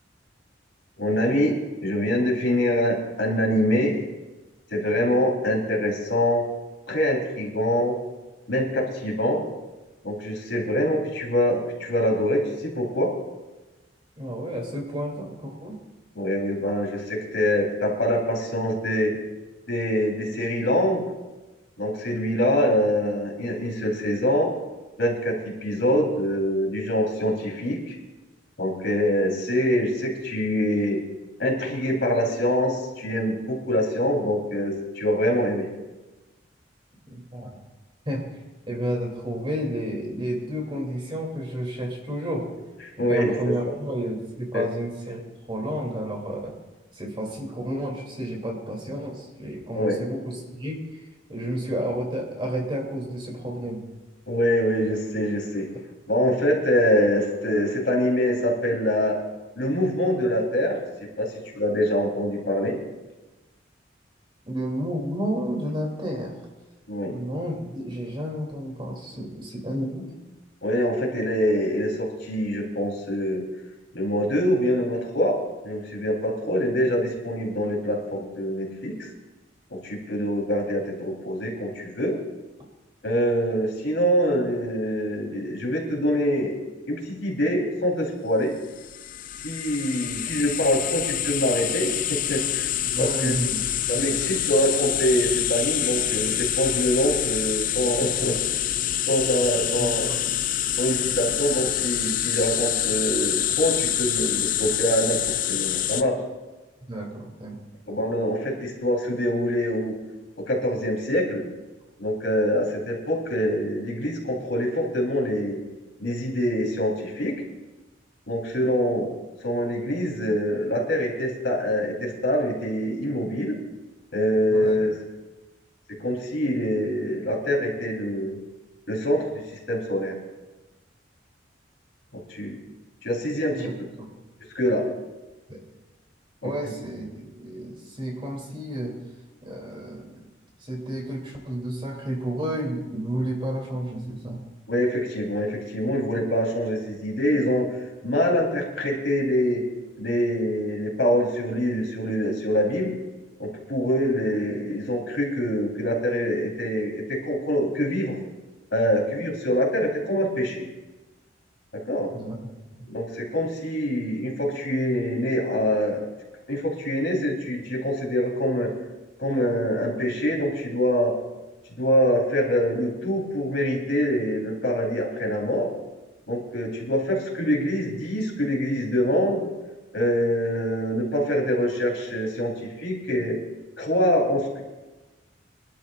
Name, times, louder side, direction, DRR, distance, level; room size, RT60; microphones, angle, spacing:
voice 1, 1.0-4.0 4.7-6.5 6.9-8.0 8.5-9.4 10.0-13.2 16.2-19.1 19.7-21.1 21.8-24.5 25.0-28.0 28.6-31.0 31.4-35.7 43.0-43.5 44.5-44.6 49.7-50.0 54.3-55.7 56.1-59.2 59.6-62.8 66.9-67.1 70.6-73.4 73.9-75.4 75.6-79.1 79.7-82.2 83.0-86.5 86.9-88.5 89.4-93.4 93.9-98.4 99.1-100.2 100.8-106.2 107.9-110.0 110.5-111.5 112.0-115.6 116.0-117.4 118.3-119.1 119.4-123.6 124.1-124.9 125.9-128.4 128.9-130.2 132.1-132.6 133.0-133.7 134.5-134.8 136.4-136.5 144.7-147.8 148.0-149.6 150.0-153.0 153.4-158.2 158.7-160.6 161.7-162.1 162.8-166.1 166.5-168.7 169.2-171.1 171.8-175.7 176.3-179.5 179.9-183.4 183.8-184.6, equal, 70° left, -1 dB, 3.6 m, -25 dB
voice 2, 14.2-15.8 37.1-37.5 38.0-38.2 38.7-42.5 43.0-46.5 46.9-51.0 51.3-53.8 64.4-66.3 67.1-70.2 92.8-93.6 93.9-94.2 99.8-100.2 106.9-107.6 124.5-124.9 133.6-133.7 134.0-134.1 135.5-135.6 136.4-139.0 139.4-140.3 140.6-144.4 162.1-162.4 162.7-162.9, equal, 30° right, 0 dB, 2.9 m, -31 dB
sound 1, 88.8-106.0, left 12 dB, 45° left, 0.4 m, -26 dB
24.5 x 12.0 x 2.5 m, 1.1 s
head